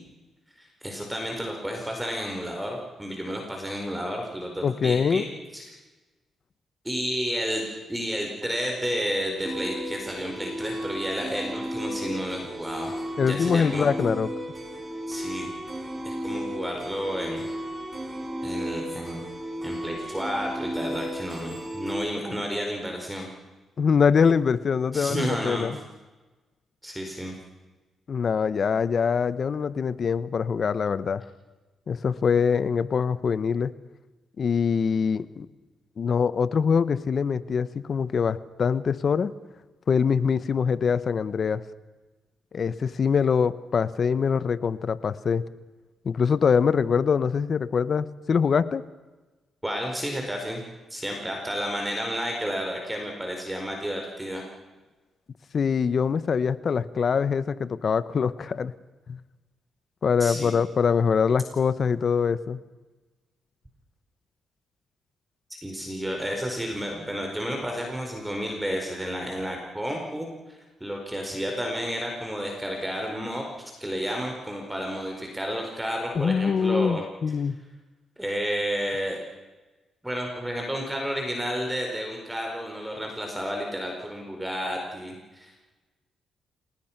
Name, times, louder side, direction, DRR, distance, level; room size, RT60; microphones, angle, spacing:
voice 1, 0.6-5.3 5.5-5.7 6.8-12.9 13.2-13.8 15.1-15.5 16.0-17.5 18.4-19.2 19.6-23.3 24.9-25.7 26.8-27.4 49.6-50.6 50.9-54.4 60.2-60.5 65.6-77.0 78.2-79.2 80.0-85.6, equal, 10° right, 1 dB, 4.7 m, -31 dB
voice 2, 4.6-5.2 13.2-14.3 23.8-25.8 28.1-31.2 31.9-33.7 34.4-35.5 36.0-39.3 39.9-41.6 42.5-45.4 46.0-48.8 55.5-58.7 59.1-59.2 60.0-62.6 76.1-77.5, left 6 dB, 55° left, 16 dB, 1.0 m, -24 dB
sound 1, 9.4-22.0, equal, 25° right, 6.5 m, -34 dB
26.5 x 19.0 x 6.0 m, 1.2 s
cardioid pair, 70°, 0 cm